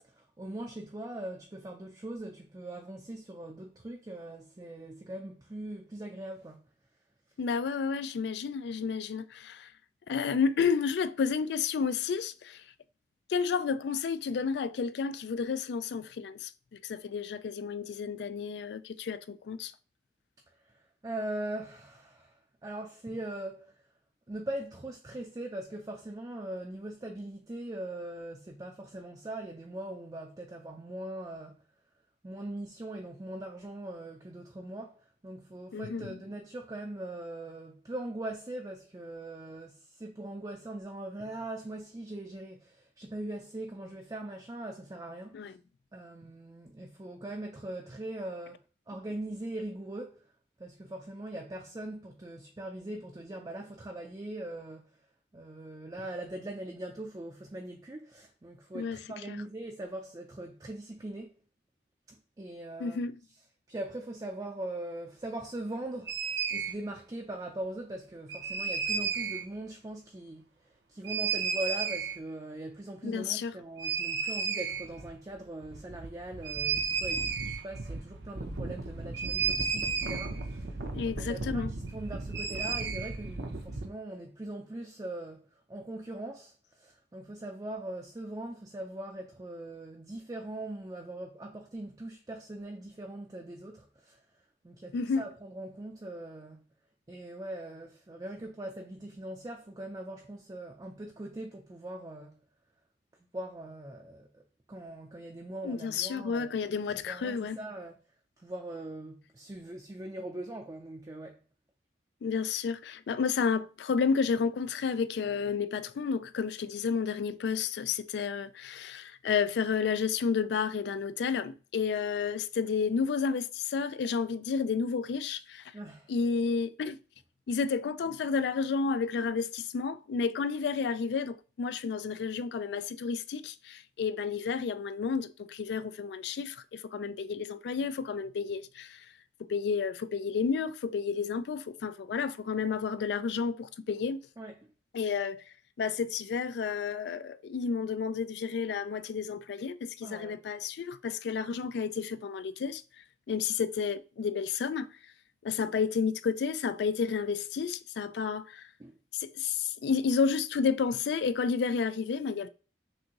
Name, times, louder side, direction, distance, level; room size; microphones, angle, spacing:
voice 1, 0.0-6.6 20.6-23.7 24.3-31.6 32.2-45.5 45.9-48.6 48.9-50.2 50.6-54.9 55.3-61.4 62.1-63.0 63.7-66.2 66.5-70.5 70.9-80.8 81.0-94.2 94.6-96.6 97.1-102.4 103.3-104.4 104.7-108.0 108.4-111.4 125.7-126.1 144.4-144.7 150.0-150.4 158.8-158.9, right 1 dB, 20° right, 0.4 m, -41 dB
voice 2, 7.4-9.7 10.1-12.6 13.3-16.5 16.8-19.7 35.7-36.2 45.3-45.5 58.7-59.0 59.3-59.4 62.8-63.2 73.0-73.5 80.9-81.7 94.9-95.2 105.6-107.6 112.2-125.7 126.1-127.0 127.5-139.1 139.4-144.2 144.9-145.4 145.8-152.8 153.3-154.9 155.4-158.7 159.1-162.5, left 5 dB, 70° left, 0.3 m, -31 dB
sound 1, 66.1-66.7 68.3-69.4 71.0-72.2 73.8-75.1 75.4-75.5 75.6-83.9, right 5 dB, 70° right, 0.7 m, -33 dB
6.1 x 2.6 x 2.9 m
head